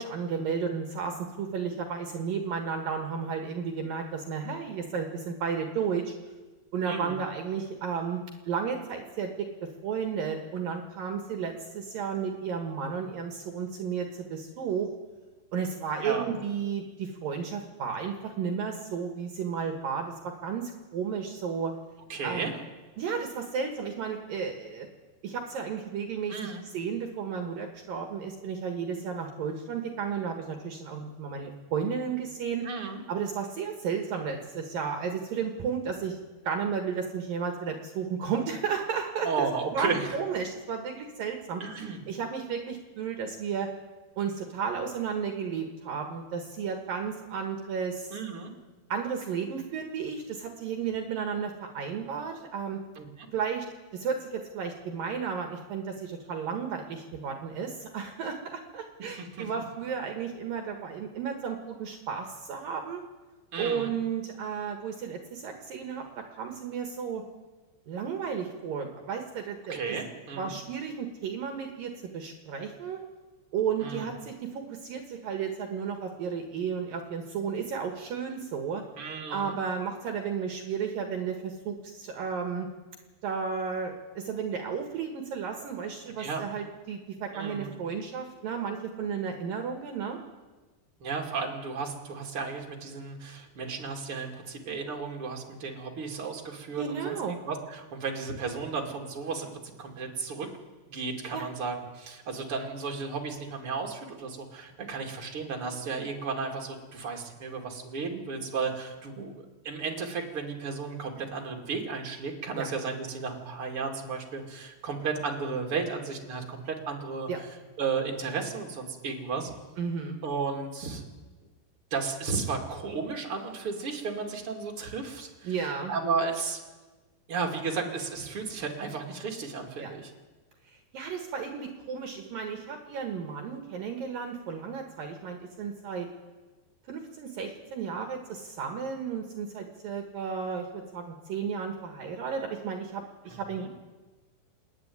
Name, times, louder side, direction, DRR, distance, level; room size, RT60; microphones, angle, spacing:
voice 1, 0.0-6.1 6.7-8.2 8.5-9.3 9.8-14.9 15.5-21.7 22.2-22.5 23.0-24.9 25.2-32.7 33.1-36.2 36.4-39.5 39.7-41.6 42.1-43.7 44.2-48.2 48.9-52.8 53.3-53.7 53.9-63.0 63.6-67.2 67.9-69.8 70.4-73.0 73.5-78.8 79.3-82.7 83.2-90.2 96.8-97.4 101.3-101.5 112.6-112.7 117.3-117.4 119.8-120.2 125.4-125.9 129.8-129.9 130.7-136.1 136.9-143.8, right 6 dB, 60° right, 4 dB, 2.8 m, -33 dB
voice 2, 6.9-7.2 16.0-16.4 22.1-22.5 26.3-26.6 32.6-33.0 39.2-40.1 41.6-42.0 48.1-48.5 53.0-53.3 59.1-59.5 63.5-63.9 69.7-70.5 73.8-74.1 79.0-79.5 86.2-86.4 87.3-87.8 91.0-97.1 97.4-100.5 100.9-109.3 109.6-117.3 117.8-119.5 120.2-121.0 121.9-126.6 127.3-130.1 143.3-143.7, right 5 dB, 35° right, 1 dB, 2.7 m, -34 dB
28.0 x 11.0 x 9.6 m, 1.3 s
omnidirectional pair, 5.3 m